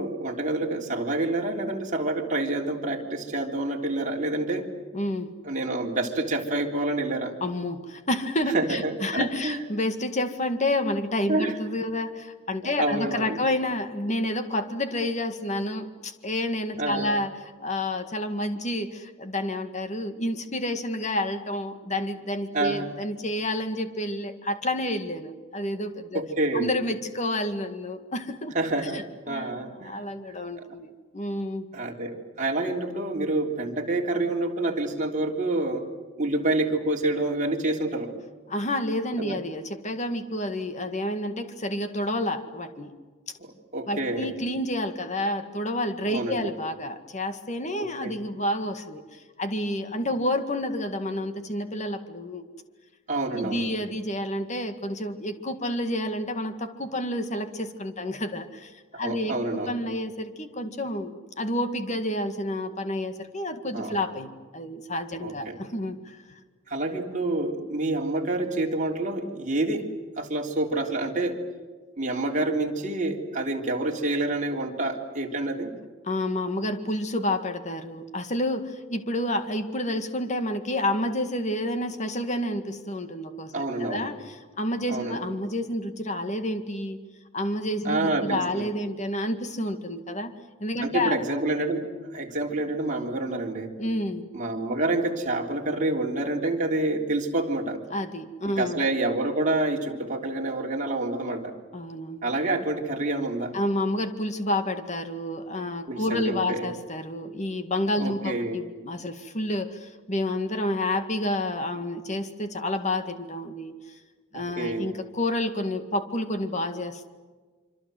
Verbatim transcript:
వంటగదిలోకి సరదాగెళ్లారా? లేదంటే సరదాగా ట్రై చేద్దాం, ప్రాక్టీస్ చేద్దాం అన్నట్టెళ్లారా? లేదంటే హ్మ్. నేను బెస్ట్ చెఫ్ అయిపోవాలని ఎళ్లారా? అమ్మో! బెస్ట్ చెఫ్ అంటే మనకి టైం పడతది గదా! అంటే అదొక అవునవును. రకమైన నేనేదో కొత్తది ట్రై జేస్తున్నాను. ఏ నేను చాలా ఆ! ఆహ్, చాలా మంచి దాన్నేమంటారు ఇన్‌స్పిరేషన్‌గా ఎళ్ళటం, దాన్ని దాన్ని చే ఆ! దాన్ని చేయాలని జెప్పి ఎళ్ళే అట్లానే ఎళ్ళాను. అదేదో పెద్ద ఓకే. అందరూ మెచ్చుకోవాలి నన్ను. ఆ! ఆ! అలా గూడా ఉంటుంది. హ్మ్. అదే. అలాగేంటప్పుడు మీరు బెండకాయ కర్రీ వండినప్పుడు నాకు తెలిసినంత వరకు ఉల్లిపాయలెక్కువ కోసేయడం ఇవన్నీ చేసుంటారు. అహా! లేదండి. కదా! అది చెప్పాగా మీకు అది అదేమైందంటే సరిగ్గా తుడవల వాటిని. ఓకే. వాటిని క్లీన్ చేయాలి కదా! తుడవాలి, డ్రై అవునండి. చేయాలి బాగా. చేస్తేనే ఓకే. అది బాగా వస్తది. అది అంటే ఓర్పుండదు గదా! మనమంత చిన్న పిల్లలప్పుడు. అవునండి. ఇది, అవును. అది జేయాలంటే కొంచెం ఎక్కువ పనులు జేయాలంటే మనం తక్కువ పనులు సెలెక్ట్ చేసుకుంటాం కదా! అది అవును. ఎక్కువ అవునండి. అవును. పనులయ్యేసరికి కొంచెం అది ఓపికగా జేయాల్సిన పనయ్యేసరికి అది కొంచెం అవును. ఫ్లాప్ అయింది. అది సహజంగా. ఓకే. అలాగే ఇప్పుడు మీ అమ్మగారి చేతి వంటలో ఏది అసల సూపర్ అసల? అంటే మీ అమ్మగారి మించి అది ఇంకెవరు చేయలేరనే వంట ఏంటండి అది? ఆ! మా అమ్మగారు పులుసు బా పెడతారు. అసలు ఇప్పుడు ఆహ్, ఇప్పుడు దెలుసుకుంటే మనకి అమ్మ చేసేది ఏదైనా స్పెషల్‌గానే అనిపిస్తూ ఉంటుంది ఒక్కోసారి అవునండి. కదా! అవును. అమ్మ చేసిన అవునండి. అమ్మ చేసిన రుచి రాలేదేంటి? అమ్మ చేసిన ఆ! రుచి తెలుసండి. రాలేదేంటి? అని అనిపిస్తూ ఉంటుంది కదా! అంటే ఎందుకంటే ఇప్పుడు ఎగ్జాంపుల్ ఏంటంటే ఎగ్జాంపుల్ ఏంటంటే మా అమ్మగారున్నారండి. హ్మ్. మా అమ్మగారు ఇంక చేపల కర్రీ వండారంటే ఇంకది తెలిసిపోద్దమాట. అది. ఆ! ఇంకసల ఎవరు కూడా ఈ చుట్టుపక్కల గాని, ఎవరు గాని అలా ఉండదమాట. అవునవును. అలాగే అటువంటి కర్రీ ఏమైనా ఉందా? ఆ! మా అమ్మగారు పులుసు బా పెడతారు. ఆహ్, పులుసండి. కూరలు బా ఓకే. చేస్తారు. ఈ బంగాళదుంప ఓకే. ఈ అసలు ఫుల్లు మేమందరం హ్యాపీగా ఆమె చేస్తే చాలా బా తింటాం అది. ఓకే. ఆహ్, ఇంకా కూరలు కొన్ని, పప్పులు కొన్ని బా చేస్తారు.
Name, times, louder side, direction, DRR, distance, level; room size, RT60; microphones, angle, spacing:
voice 1, 0.0-4.7 5.4-7.3 8.5-9.6 11.3-11.5 12.8-13.4 16.8-17.2 22.5-22.9 26.1-26.7 28.5-30.0 30.6-30.7 31.7-35.9 36.2-38.1 39.2-39.4 43.7-44.3 46.1-46.5 47.8-48.2 53.1-53.7 59.0-59.7 63.7-64.0 65.2-65.6 66.7-69.9 70.2-71.4 72.0-75.7 83.5-84.1 84.9-85.2 87.8-88.7 90.8-93.7 94.3-97.8 98.6-101.5 102.2-103.5 105.9-106.7 108.0-108.6 114.3-114.9, right 2 dB, 35° right, 0 dB, 3.6 m, -28 dB
voice 2, 4.9-5.3 7.4-17.3 17.6-26.2 26.5-28.6 28.8-31.7 38.5-42.9 43.3-43.4 43.9-52.4 53.3-66.4 76.0-87.0 87.3-90.3 90.6-91.2 93.8-94.2 97.9-98.9 101.7-102.3 103.5-114.0 114.3-117.1, left 1 dB, 35° left, 8 dB, 2.0 m, -29 dB
26.5 x 25.5 x 7.9 m, 1.4 s
head